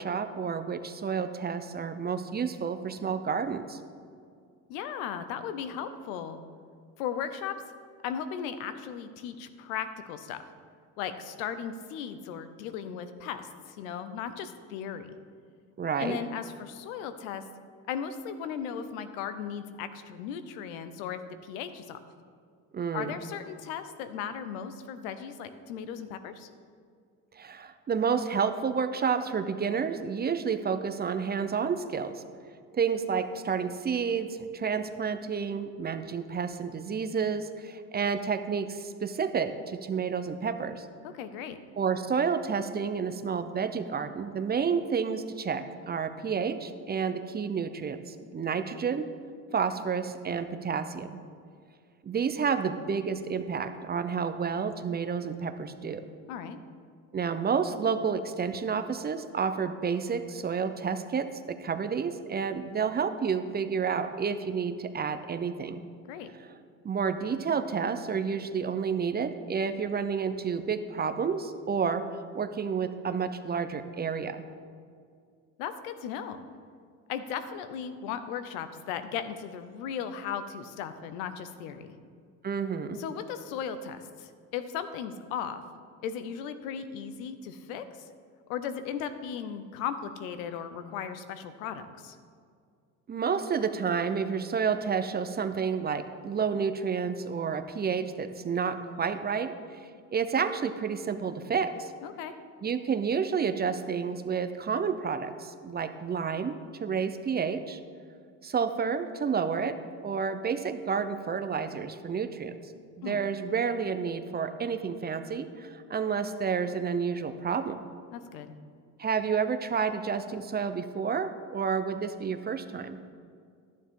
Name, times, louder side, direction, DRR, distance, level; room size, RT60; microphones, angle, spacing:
voice 1, 0.0-3.8 15.8-16.2 22.7-23.2 27.3-32.2 32.7-34.3 34.5-40.9 41.8-49.1 49.5-51.1 52.0-56.1 57.1-65.8 66.8-72.0 72.3-74.4 82.4-83.0 93.1-101.9 102.6-106.5 106.8-107.8 108.4-109.8 110.0-112.5 113.0-117.8 119.0-123.0, right 6 dB, 25° right, 9 dB, 0.6 m, -30 dB
voice 2, 4.7-6.4 7.0-7.5 8.0-10.4 11.0-15.1 16.0-17.4 17.9-22.0 22.9-26.5 41.1-41.6 56.3-56.6 66.1-66.3 75.6-76.4 77.1-82.0 83.0-85.6 86.0-88.1 88.5-92.2 102.0-102.3 113.0-113.2 118.1-118.5, left 8 dB, 85° left, 11 dB, 0.8 m, -36 dB
11.5 x 9.5 x 3.7 m, 2.2 s
supercardioid pair, 85°, 39 cm